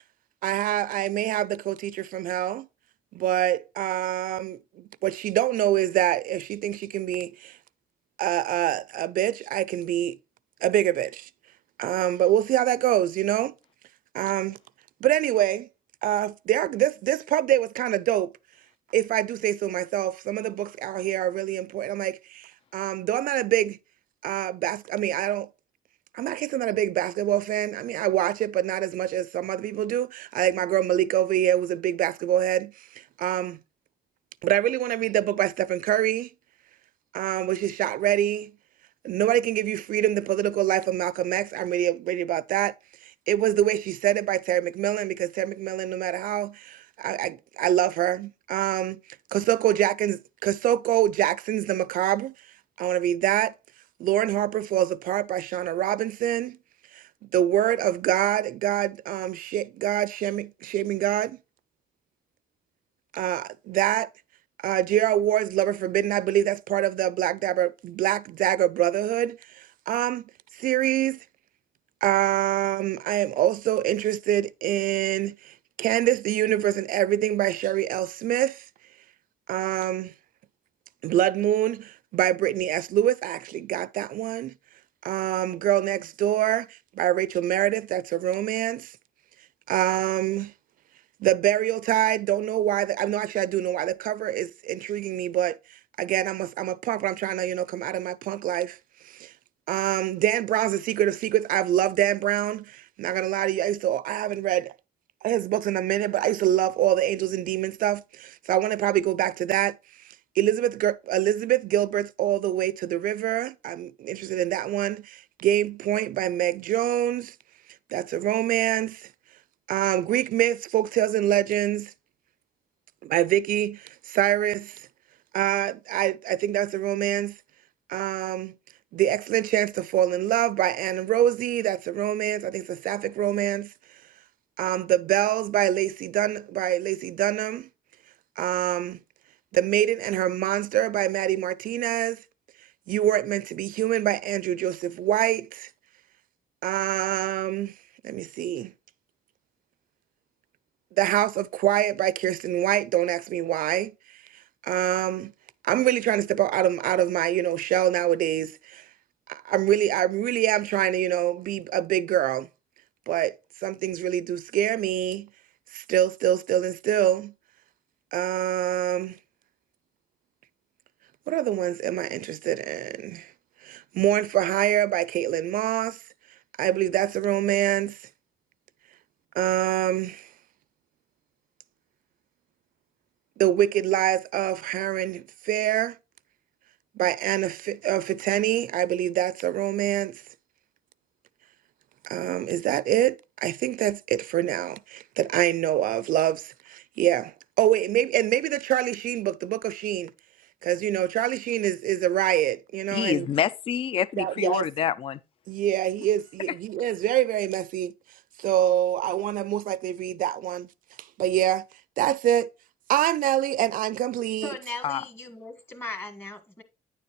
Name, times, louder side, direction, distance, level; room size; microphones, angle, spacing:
voice 1, 0.4-2.7 3.1-7.6 8.2-10.2 10.6-11.3 11.8-13.5 14.1-14.6 15.0-15.7 16.0-18.3 18.9-23.8 24.2-25.5 26.1-33.6 34.4-36.3 37.1-38.5 39.0-42.7 43.3-49.0 49.3-52.3 52.8-53.5 54.0-56.6 56.9-57.0 57.3-61.4 63.1-64.1 64.6-70.2 70.5-71.2 72.0-78.6 79.5-80.1 81.0-84.5 85.0-88.9 89.7-90.5 91.2-95.6 96.0-98.8 99.0-99.3 99.7-104.7 105.2-109.8 110.4-117.3 117.9-119.1 119.7-121.9 123.0-124.9 125.3-127.4 127.9-128.5 128.9-133.7 134.6-137.7 138.4-139.0 139.5-142.2 142.9-145.7 146.6-147.7 148.0-148.7 151.0-153.9 154.6-155.3 155.6-158.8 159.3-162.5 163.1-163.3 163.6-165.3 165.7-167.3 168.1-169.2 171.3-173.3 173.6-176.0 176.6-178.0 179.3-180.3 183.4-186.0 187.0-190.2 192.0-200.1 200.6-203.3 204.2-204.6 205.5-207.9 208.4-210.7 211.2-211.6 212.0-212.5 212.9-214.5, right 13 dB, 80° right, 0.5 m, -25 dB
voice 2, 202.9-205.2 214.8-215.0, left 8 dB, 40° left, 0.4 m, -26 dB
voice 3, 214.4-216.6, left 2 dB, 15° left, 1.4 m, -37 dB
9.8 x 7.0 x 3.0 m
cardioid pair, 165°, 14 cm